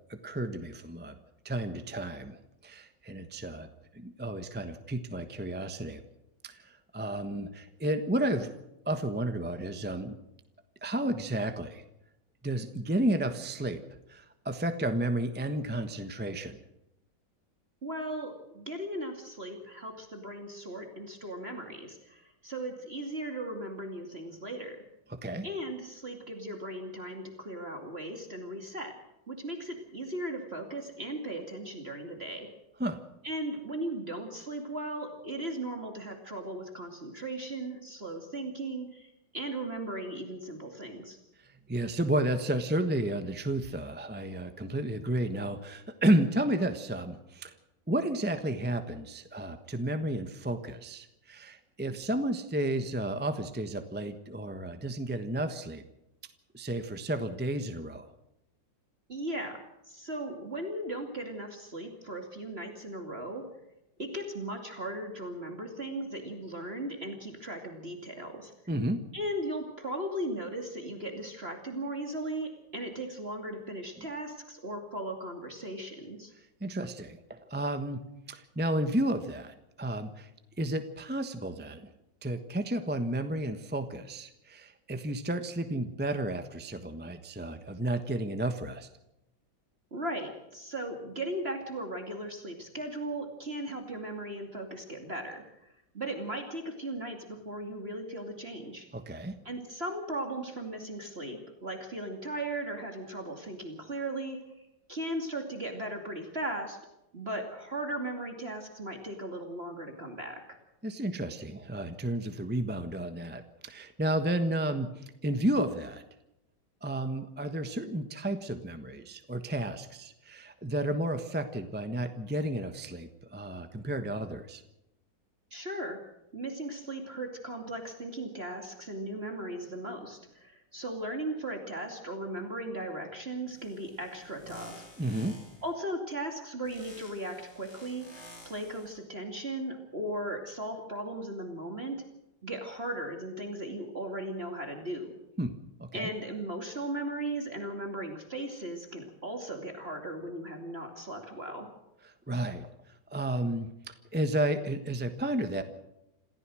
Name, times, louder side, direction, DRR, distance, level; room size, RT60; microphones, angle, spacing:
voice 1, 0.1-1.2 1.4-3.7 3.9-6.0 6.4-8.5 8.8-10.2 10.8-11.8 12.4-13.8 14.1-16.6 25.1-25.5 32.8-33.0 41.7-47.5 47.9-55.8 56.5-58.1 68.7-69.0 76.6-78.0 78.3-80.3 80.6-81.9 82.2-88.9 98.9-99.4 110.8-116.0 116.8-124.6 135.0-135.4 145.4-146.1 152.0-152.7 153.1-153.7 154.1-155.6, right 1 dB, 5° right, 8 dB, 1.1 m, -32 dB
voice 2, 17.8-24.8 25.4-28.9 29.3-32.5 33.2-41.2 59.1-63.4 64.0-68.5 69.1-76.3 89.9-98.9 99.4-104.4 104.9-106.8 107.1-110.6 125.5-126.0 126.3-134.9 135.6-138.1 138.4-142.0 142.4-145.1 145.9-151.7, right 1 dB, 35° right, 3 dB, 2.8 m, -37 dB
sound 1, 133.5-135.7 136.6-138.9, left 1 dB, 70° left, 8.8 m, -52 dB
27.5 x 15.5 x 6.3 m, 0.88 s
omnidirectional pair, 1.9 m